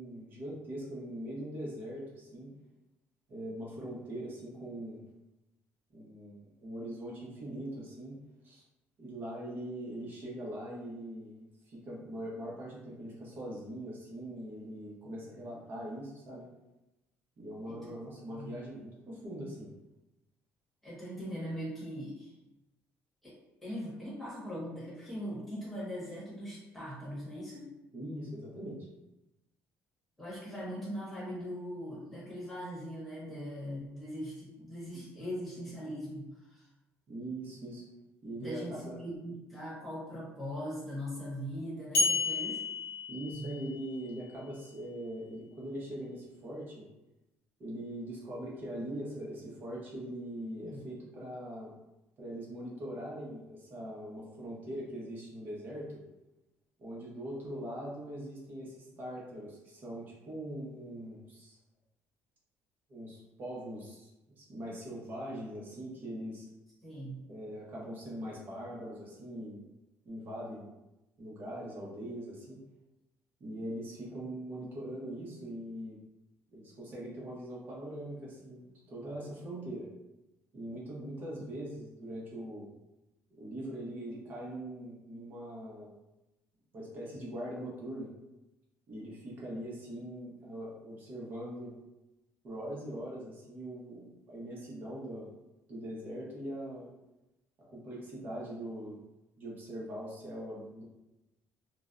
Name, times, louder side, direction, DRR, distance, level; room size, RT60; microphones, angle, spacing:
voice 1, 0.0-2.5 3.3-5.0 5.9-8.2 8.4-8.6 9.0-16.5 17.4-19.7 27.9-28.8 37.1-37.8 38.2-39.0 43.1-46.9 47.6-51.7 52.2-56.0 56.8-61.6 62.9-66.5 67.3-69.6 70.1-70.8 71.2-72.6 73.4-76.0 76.5-79.9 80.5-82.7 83.4-85.9 86.7-88.1 88.9-91.7 92.4-95.3 95.7-96.9 97.7-99.0 99.4-100.8, right 1 dB, 40° right, -4 dB, 0.8 m, -42 dB
voice 2, 20.8-22.3 23.2-23.3 23.6-27.7 30.2-36.7 38.4-42.6 43.3-43.5 50.6-50.8 66.8-67.2, equal, 5° left, -9 dB, 1.1 m, -40 dB
sound 1, 41.9-44.0, left 3 dB, 55° left, 0.5 m, -31 dB
2.5 x 2.1 x 2.4 m, 0.96 s
cardioid pair, 150°, 5 cm